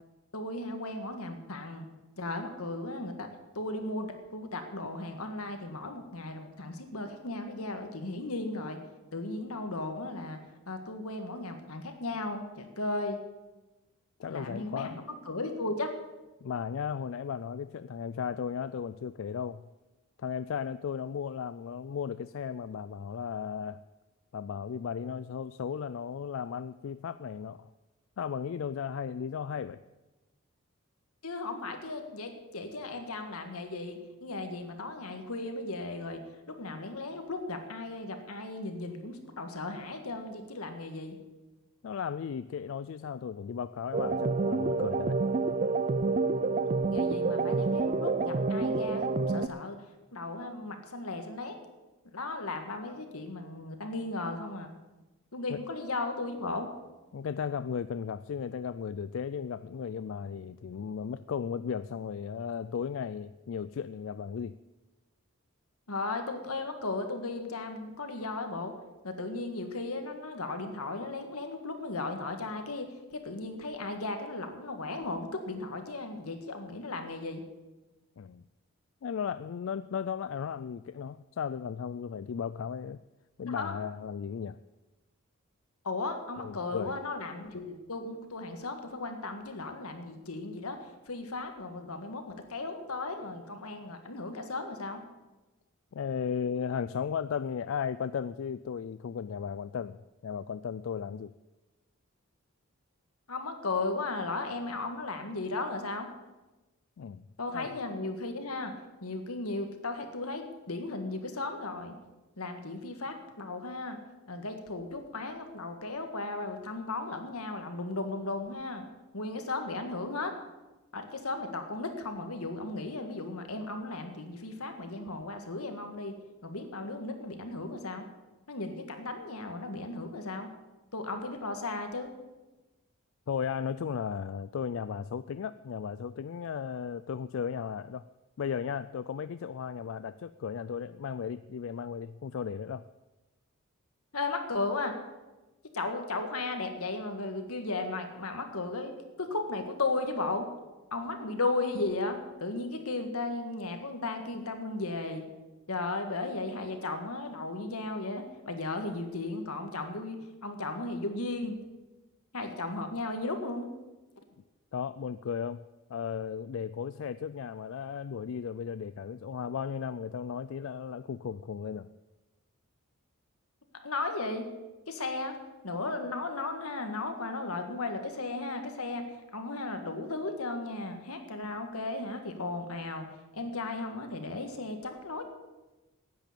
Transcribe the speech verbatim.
Tôi ha, quen mỗi ngày một thằng. Trời ơi, mắc cười quá, người ta tôi đi mua tôi đặt đồ hàng online thì mỗi một ngày là một thằng shipper khác nhau, nó giao là chuyện hiển nhiên rồi. Tự nhiên đâu đồ đó là à, tôi quen mỗi ngày một thằng khác nhau. Trời ơi, Chắc là làm giải như mẹ nó có cười với tôi chắc. Mà nhá, hồi nãy bà nói cái chuyện thằng em trai tôi nhá, tôi còn chưa kể đâu. Thằng em trai nó tôi nó mua làm nó mua được cái xe mà bà bảo là bà bảo vì bà đi nói xấu, xấu là nó làm ăn phi pháp này nọ. Tao mà nghĩ đâu ra hay lý do hay vậy. Chứ không phải chứ vậy, vậy chứ em trai ông làm nghề gì, cái nghề gì mà tối ngày khuya mới về, rồi lúc nào lén lén lúc lúc gặp ai gặp ai nhìn nhìn cũng bắt đầu sợ hãi hết trơn, chứ, chứ làm nghề gì. Nó làm cái gì kệ nó chứ sao, tôi phải đi báo cáo với bạn chứ. Buồn cười thật đấy. Nghề gì mà phải lén lén lúc lúc gặp ai ra cũng sợ sợ, đầu á, mặt xanh lè xanh lét. Đó làm ba mấy cái chuyện mà người ta nghi ngờ không à. Tôi nghĩ cũng có lý do của tôi chứ bộ. Người ta gặp người cần gặp chứ, người ta gặp người tử tế, chứ gặp những người như bà thì thì mà mất công mất việc, xong rồi uh, tối ngày nhiều chuyện thì gặp làm cái gì. Thôi tôi tôi em mắc cười, tôi đi em trai có lý do ấy bộ. Rồi tự nhiên nhiều khi á, nó nó gọi điện thoại, nó lén lén lúc lúc nó gọi điện thoại cho ai, cái cái tự nhiên thấy ai ra cái nó lỏng nó quẻ hồn cúp điện thoại chứ. Vậy chứ ông nghĩ nó làm nghề gì? Ừ. Nó lại nó nói tóm lại nó làm gì kệ nó. Sao tôi làm xong tôi phải đi báo cáo với, với bà Đó. làm gì cái nhỉ? Ủa ông mắc Ừ, cười cười. quá, nó làm thì tôi tôi hàng xóm tôi phải quan tâm chứ, lỡ nó làm gì chuyện gì đó phi pháp rồi rồi mai mốt người ta kéo tới rồi công an rồi ảnh hưởng cả xóm rồi sao? Ê, hàng xóm quan tâm thì ai quan tâm chứ tôi không cần nhà bà quan tâm. Nhà bà quan tâm tôi làm gì. Ông mắc cười quá à, lỡ em ông nó làm gì đó là sao? Ừ. Tôi thấy nha, nhiều khi đó ha, nhiều cái nhiều tao thấy tôi thấy điển hình nhiều cái xóm rồi làm chuyện phi pháp bắt đầu ha, à, gây thù chuốc oán bắt đầu kéo qua rồi thăm ngón lẫn nhau làm đùng đùng đùng đùng ha, nguyên cái xóm bị ảnh hưởng hết. Ở cái xóm này toàn con nít không, mà ví dụ ông nghĩ ví dụ mà em ông làm chuyện gì phi pháp mà giang hồ qua xử em ông đi, rồi biết bao đứa con nít nó bị ảnh hưởng rồi sao? Nó nhìn cái cảnh đánh nhau mà nó bị ảnh hưởng rồi sao? Tôi ông phải biết lo xa chứ. Thôi à, nói chung là tôi nhà bà xấu tính lắm. Nhà bà xấu tính, ờ, tôi không chơi với nhà bà nữa đâu. Bây giờ nha, tôi có mấy cái chậu hoa nhà bà đặt trước cửa nhà tôi đấy. Mang về đi, đi về mang về đi, không cho để nữa đâu. Ê, mắc cười quá à. Cái chậu chậu hoa đẹp vậy mà người, người kêu về mà mà mắc cười cái, cái khúc này của tôi chứ bộ. Ông mắt bị đuôi hay gì á, tự nhiên cái kêu người ta nhà của người ta kêu người ta mang về. Trời ơi, bởi vậy hai vợ chồng á đầu như nhau vậy. Bà vợ thì nhiều chuyện, còn ông chồng tôi ông chồng thì vô duyên. Hai vợ chồng hợp nhau như lúc luôn. Đó, buồn cười không? Ờ, để có cái xe trước nhà mà đã đuổi đi rồi, bây giờ để cả cái chậu hoa bao nhiêu năm người ta nói tí là đã khùng khùng khùng lên rồi. Nói gì? Cái xe nữa nói nói ha, nói qua nói lại cũng quay là cái xe ha, cái xe ông ha là đủ thứ hết trơn nha, hát karaoke hả thì ồn ào, em trai không á thì để xe tránh lối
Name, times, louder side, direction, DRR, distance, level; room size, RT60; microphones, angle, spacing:
voice 1, 0.3-1.9 2.2-3.3 3.6-8.8 9.1-10.4 10.7-13.2 14.3-15.9 31.2-36.2 36.5-41.2 46.9-49.8 50.1-51.6 52.1-54.7 55.3-56.7 65.9-68.7 69.0-72.9 73.2-77.4 83.5-83.8 85.8-90.8 91.1-95.0 103.3-106.1 107.4-108.7 109.0-111.9 112.4-114.0 114.3-118.9 119.1-120.3 120.9-126.1 126.4-128.1 128.5-130.5 130.9-132.1 144.1-145.0 145.7-150.5 150.9-155.2 155.7-161.6 162.3-163.7 173.8-174.5 174.9-175.4 175.6-179.0 179.3-183.1 183.3-185.2, left 2 dB, 85° left, 6 dB, 1.7 m, -35 dB
voice 2, 14.2-15.1 16.4-19.7 20.2-23.8 24.3-27.7 28.2-29.8 41.8-45.2 55.5-55.7 57.1-64.6 78.2-78.4 79.0-83.0 83.4-84.6 86.4-87.0 95.9-100.0 100.2-101.3 107.0-107.2 107.5-107.7 133.3-138.1 138.4-142.9 164.7-165.6 165.9-171.9, left 7 dB, 60° left, 14 dB, 0.3 m, -35 dB
sound 1, 43.9-49.5, right 3 dB, 35° right, 0.4 m, -28 dB
10.0 x 9.2 x 8.5 m, 1.1 s
head